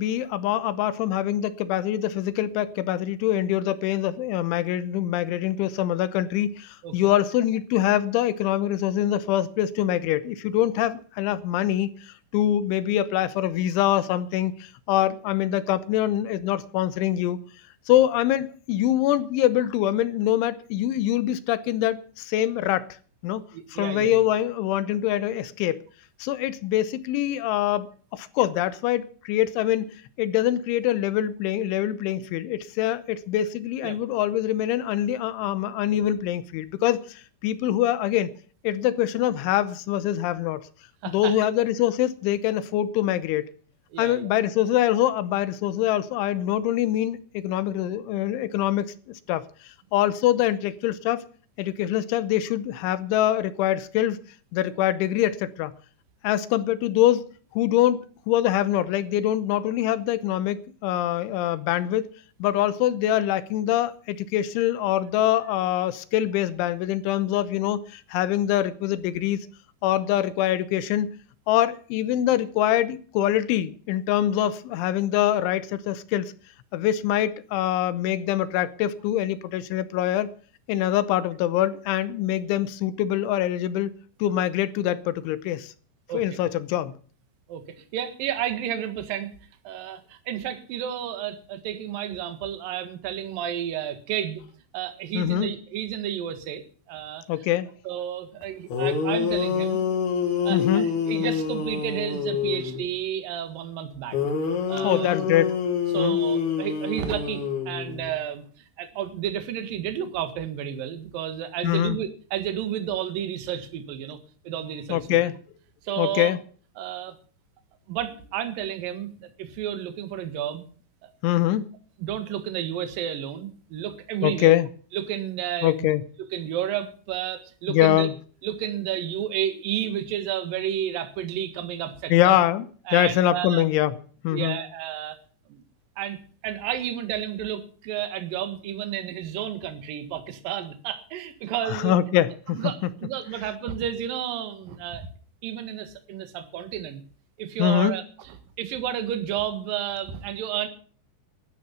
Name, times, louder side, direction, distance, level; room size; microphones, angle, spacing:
voice 1, 0.0-11.9 12.3-17.4 17.9-22.9 23.2-23.4 23.7-25.8 26.2-29.9 30.2-38.3 38.6-40.6 41.1-43.5 44.0-51.2 51.6-54.2 54.5-55.7 56.2-62.1 62.4-69.4 69.8-71.1 71.5-76.3 76.7-80.3 80.7-83.9 84.2-85.7 86.1-86.9 95.1-95.5 97.3-97.7 100.5-100.9 104.8-105.5 106.0-106.2 111.6-112.0 114.9-115.4 116.0-116.4 121.2-121.7 124.2-124.7 125.6-126.0 127.7-128.1 132.1-134.0 134.2-134.6 141.7-142.6 147.6-148.0, left 12 dB, 90° left, 3.3 m, -24 dB
voice 2, 23.5-24.2 33.8-34.0 41.0-41.3 43.9-44.3 86.1-86.4 87.5-89.3 89.6-94.4 94.7-97.2 97.8-99.8 100.4-104.2 104.7-105.1 105.9-108.4 108.8-114.2 114.4-115.3 115.8-116.4 116.8-117.2 117.9-120.6 121.0-121.4 122.0-124.5 124.9-125.9 126.3-128.1 128.4-132.3 132.9-133.6 134.3-135.2 135.5-135.6 136.0-142.0 142.5-145.1 145.4-147.0 147.4-150.7, right 10 dB, 60° right, 2.9 m, -31 dB
Moaning Ghost, 98.4-98.5 98.7-102.9 104.1-108.1, left 6 dB, 60° left, 4.5 m, -26 dB
12.5 x 10.0 x 8.2 m
omnidirectional pair, 5.4 m